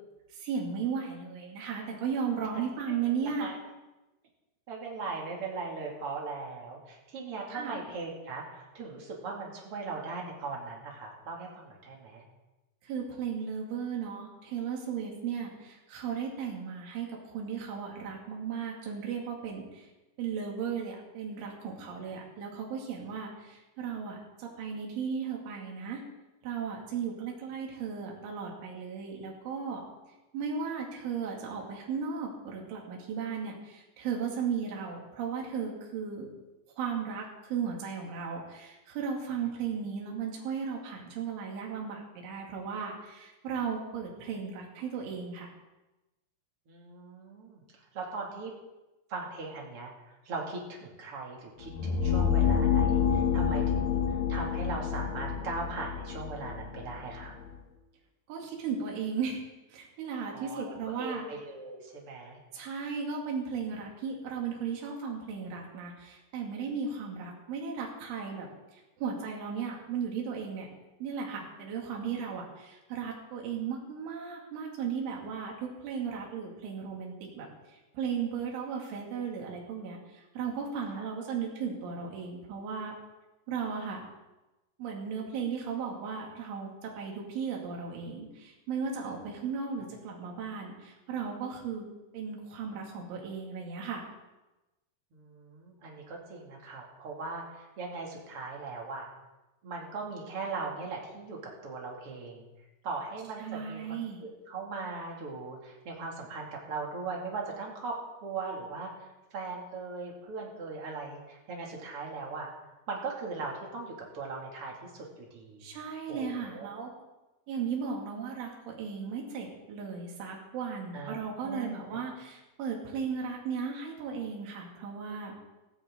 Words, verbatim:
เสียงไม่ไหวเลยนะคะ แต่ก็ยอมร้องให้ฟังนะเนี่ย นะคะ ไม่เป็นไร ไม่เป็นไรเลย เพราะแล้ว ทีเนี้ยทค่ำไมะ เพลงเนี้ยถึงรู้สึกว่ามันช่วยเราได้ในตอนนั้นน่ะครับ เล่าให้ฟังหน่อยได้ไหม? คือเพลง Lover เนาะ Taylor Swift เนี่ยเขาได้แต่งมาให้กับคนที่เขาอะรักมาก ๆ จนเรียกว่าเป็น เป็น Lover เลยอะ เป็นรักของเขาเลยอะ แล้วเขาก็เขียนว่า "เราอะจะไปในที่ที่เธอไปนะ เราอะจะอยู่ใกล้ ๆ เธออะตลอดไปเลย แล้วก็ไม่ว่าเธออะจะออกไปข้างนอกหรือกลับมาที่บ้านเนี่ย เธอก็จะมีเรา เพราะว่าเธอคือความรัก คือหัวใจของเรา" คือเราฟังเพลงนี้แล้วมันช่วยให้เราผ่านช่วงเวลายากลำบากไปได้ เพราะว่าเราเปิดเพลงรักให้ตัวเองค่ะ อืม แล้วตอนที่ฟังเพลงอันเนี้ย เราคิดถึงใคร หรือคิดถึงช่วงเวลาไหน ทำไมถึงทำให้เราสามารถก้าวผ่านในช่วงเวลานั้นไปได้อะครับ? ก็คิดถึงตัวเอง นี่แหละค่ะอ๋อ ที่สุด เพรตัาะววเอ่า งไปเลยใช่ไหม? ใช่ ก็เป็นเพลงรักที่ เราเป็นคนที่ชอบฟังเพลงรักนะ แต่ไม่ได้มีความรัก ไม่ได้รักใครแบบ หัวใจเราเนี่ยมันอยู่ที่ตัวเองเนี่ย นี่แหละค่ะ แต่ด้วยความที่เราอะรักตัวเองมาก ๆ มากจนที่แบบว่าทุกเพลงรัก หรือเพลงโรแมนติกแบบเพลง Birds of a Feather หรืออะไรพวกเนี้ย เราก็ฟังคแรล้ัวเราบ ก็จะนึกถึงตัวเราเอง เพราะว่าเราอะค่ะ เหมือนเนื้อเพลงที่เขาบอกว่า "เราจะไปทุกที่กับตัวเราเอง ไม่ว่าจะออกไปข้างนอก หรือจะกลับมาบ้าน เราก็คือเป็นความรักของตัวเอง" อะไรอย่างเงี้ยค่ะ อืม อันนี้ก็จริงนะครับ เพราะว่ายังไงสุดท้ายแล้วอะ มันก็มีแค่เราเนี่ยแหละที่อยู่กับตัวเราเอง ต่อให้ใชมันจะมีคน่ อื่นเข้ามาอยู่ในความสัมพันธ์กับเราด้วย ไม่ว่าจะทั้งครอบครัว หรือว่าแฟนเอย เพื่อนเอย อะไร ยังไงสุดท้ายแล้วอะ มันก็คือเราที่ต้องอยู่กับตัวเราในท้ายที่สุดอยู่ดี ใช่โอเล้ยค่ะ แลโฮ ้วอย่างที่บอกเนาะว่า รักตัวเองไม่เจ็บเลยสักวัน อา เราก็เลยแบบว่าเปิดเพลงรักเนี้ยให้ตัวเองค่ะ เพราะว่า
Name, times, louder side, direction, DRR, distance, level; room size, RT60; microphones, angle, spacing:
voice 1, 0.3-3.5 7.5-7.8 12.8-19.9 20.2-26.0 26.4-29.8 30.3-36.3 36.8-45.5 58.3-59.4 59.7-61.2 62.5-68.5 68.7-70.7 71.0-83.0 83.5-84.0 84.8-91.8 92.1-94.0 103.4-104.3 115.6-116.9 117.5-125.3, right 6 dB, 70° right, -1 dB, 4.9 m, -36 dB
voice 2, 2.9-3.6 4.7-12.2 46.7-47.6 47.9-48.5 49.1-49.9 50.2-57.3 60.3-62.4 81.0-81.1 95.1-99.1 99.6-102.5 102.8-107.9 108.2-112.5 112.9-115.6 116.1-116.7 120.9-121.7, right 4 dB, 40° right, -1 dB, 2.5 m, -39 dB
Dissolution at Haymarket, 51.6-57.5, left 7 dB, 60° left, 2.5 m, -28 dB
16.5 x 15.0 x 3.9 m, 1.1 s
omnidirectional pair, 5.8 m